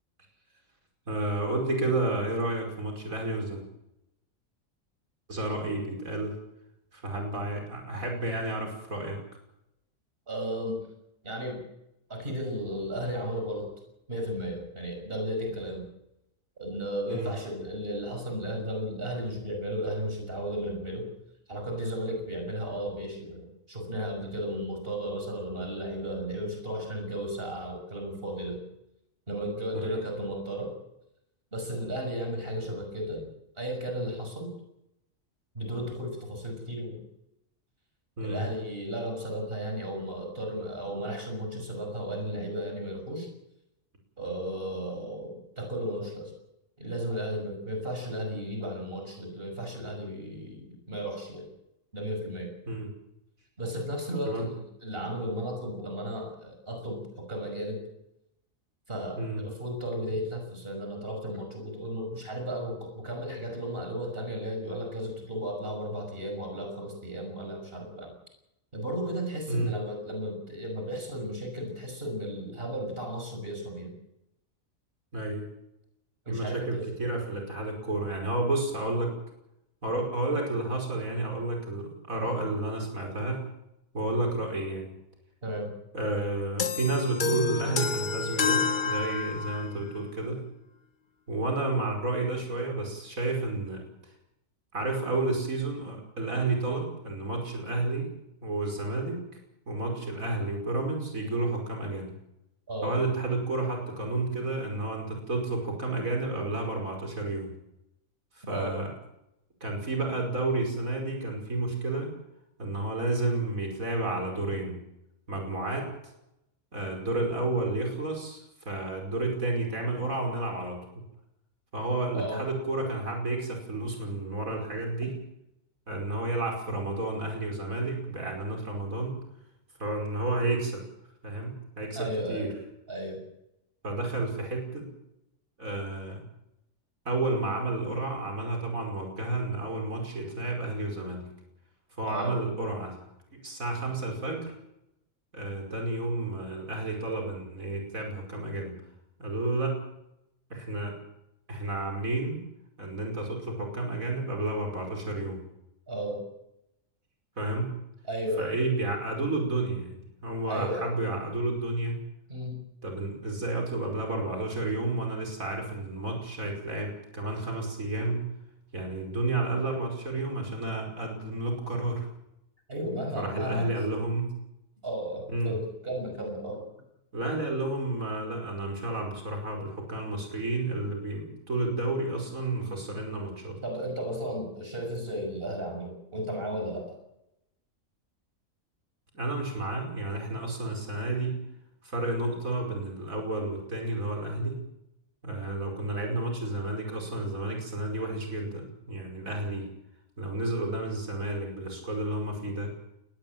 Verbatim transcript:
آه قول لي كده، ايه رأيك في ماتش الاهلي والزمالك؟ كذا رأي بيتقال، فحب احب يعني اعرف رأيك. أم، يعني اكيد الاهلي عملوا غلط مية في المية. يعني ده بدايه الكلام. ان ما امم ينفعش ال- اللي اللي حصل من الاهلي ده الاهلي مش بيعمله، الاهلي مش متعود انه يعمله. الحركات دي الزمالك بيعملها، اه ماشي. شفناها قبل كده من مرتضى مثلا لما قال اللعيبه اللعيبه مش هتروح عشان الجو ساقع والكلام الفاضي ده، لما الجو- الدنيا ايوه. كانت ممطره. بس ان الاهلي يعمل حاجه شبه كده ايا كان اللي حصل، بدون الدخول في تفاصيل كتير. امم الاهلي لغى بسببها يعني، او ما اضطر او ما راحش الماتش بسببها، وقال للعيبه يعني ما يروحوش. آه ده كله ملوش لازمه. لازم الاهلي ما ما ينفعش الاهلي يغيب عن الماتش، ما ينفعش الاهلي ما يروحش يعني. ده مية في المية. امم بس في نفس الوقت كمان. اللي عمله لما انا اطلب لما انا اطلب حكام اجانب، امم فالمفروض طلبي ده يتنفذ، لان انا طلبت الماتش ومش عارف بقى وك- وكمل الحاجات اللي هم قالوها التانيه، اللي هي بيقول لك لازم تطلبه قبلها باربع ايام وقبلها بخمس ايام ولا مش عارف. برضه كده تحس ان امم لما لما بت- لما بيحصل المشاكل بتحس ان الهبل بتاع مصر بيظهر يعني. ايوه. في مش عارف انت مشاكل إيه. كتيرة في الاتحاد الكورة، يعني هو بص هقول لك هقول لك اللي حصل، يعني هقول لك الآراء اللي أنا سمعتها وأقول لك رأيي يعني. تمام. آه في ناس بتقول الأهلي كان لازم يروح زي زي ما أنت بتقول كده، وأنا مع الرأي ده شوية، بس شايف إن عارف أول السيزون الأهلي طلب إن ماتش الأهلي والزمالك وماتش الأهلي وبيراميدز يجوا له حكام أجانب. هو اه. الاتحاد الكورة حط قانون كده إن هو أنت تطلب حكام أجانب قبلها ب اربعتاشر يوم. اه. فكان في بقى الدوري السنة دي كان في مشكلة إن هو لازم يتلعب على دورين، مجموعات. آه، الدور الأول يخلص فالدور التاني يتعمل قرعة ونلعب على طول. فهو الاتحاد اه. الكورة كان حابب يكسب فلوس من ورا الحاجات دي، ان هو يلعب في رمضان اهلي وزمالك باعلانات رمضان، فان هو هيكسب، فاهم، هيكسب ايوه ايوه كتير. ايوه. فدخل في حتة. آه، اول ما عمل القرعة عملها طبعا موجهة ان اول ماتش يتلعب اهلي وزمالك، فهو عمل اه. القرعة الساعة خمسة الفجر. آه، تاني يوم آه، الاهلي طلب ان يتلعب حكام اجانب، قالوا له لا، احنا احنا عاملين ان انت تطلب حكام اجانب قبلها ب اربعتاشر يوم، اه. فاهم. ايوه فايه بيعقدوا له الدنيا، يعني هو ايوه. حبوا يعقدوا له الدنيا. مم. طب إن- ازاي اطلب قبلها ب اربعتاشر يوم وانا لسه عارف ان الماتش هيتلعب كمان خمس ايام؟ يعني الدنيا على الاقل اربعتاشر يوم عشان اقدم لكم قرار. ايوه مهما فراح مهما. الاهلي قال لهم. اه اه امم اتفضل كمل كمل اه. الاهلي قال لهم آه، لا انا مش هلعب بصراحه بالحكام المصريين اللي بي... طول الدوري اصلا مخسريننا ماتشات. طب انت مثلا شايف ازاي الاهلي عمله وانت معاه ولا لا؟ انا مش معاه، يعني احنا اصلا السنه دي فرق نقطه بين الاول والتاني اللي هو الاهلي. آه لو كنا لعبنا ماتش الزمالك، اصلا الزمالك السنه دي وحش جدا، يعني الاهلي لو نزل قدام الزمالك بالسكواد اللي هم فيه ده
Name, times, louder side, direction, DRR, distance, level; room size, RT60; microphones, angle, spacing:
voice 1, 1.1-3.6 5.3-6.4 6.9-9.2 17.1-17.3 29.7-30.0 38.2-38.5 52.7-52.9 54.3-54.5 59.2-59.4 69.5-69.7 75.1-75.5 76.3-79.1 79.8-83.5 83.9-84.9 85.9-90.4 91.3-94.1 94.7-98.1 98.4-99.2 99.7-102.1 102.8-107.5 108.3-108.9 109.6-112.1 112.6-114.8 115.3-115.9 116.7-121.0 121.7-125.2 125.9-129.2 129.8-130.8 131.2-132.5 133.8-134.9 135.6-136.3 137.1-141.3 142.0-143.0 143.3-144.6 145.3-148.8 149.2-149.8 150.5-151.0 151.5-152.4 152.8-155.4 157.4-157.8 158.4-162.0 162.8-168.3 168.7-172.1 173.2-174.3 175.3-175.5 177.1-183.6 189.1-191.4 191.8-194.6 195.2-199.7 200.2-202.7, right 2 dB, 90° right, 2 dB, 5.7 m, -31 dB
voice 2, 10.3-10.8 11.2-11.6 12.1-13.7 14.1-15.9 16.6-21.1 21.5-28.6 29.3-30.7 31.5-33.2 33.6-34.5 35.5-37.0 38.2-43.3 44.2-46.3 46.8-51.5 51.9-52.5 53.6-57.8 58.9-68.1 68.7-73.9 76.3-76.9 85.4-85.7 102.7-102.9 108.5-108.8 122.1-122.4 131.9-132.5 132.9-133.2 142.0-142.4 155.9-156.2 158.0-158.6 160.5-160.9 162.3-162.6 172.7-173.7 174.8-176.6 183.6-187.0, equal, 45° right, 4 dB, 6.6 m, -34 dB
sound 1, 86.6-89.8, left 6 dB, 40° left, 1.0 m, -29 dB
20.5 x 17.5 x 8.9 m, 0.83 s
omnidirectional pair, 1.4 m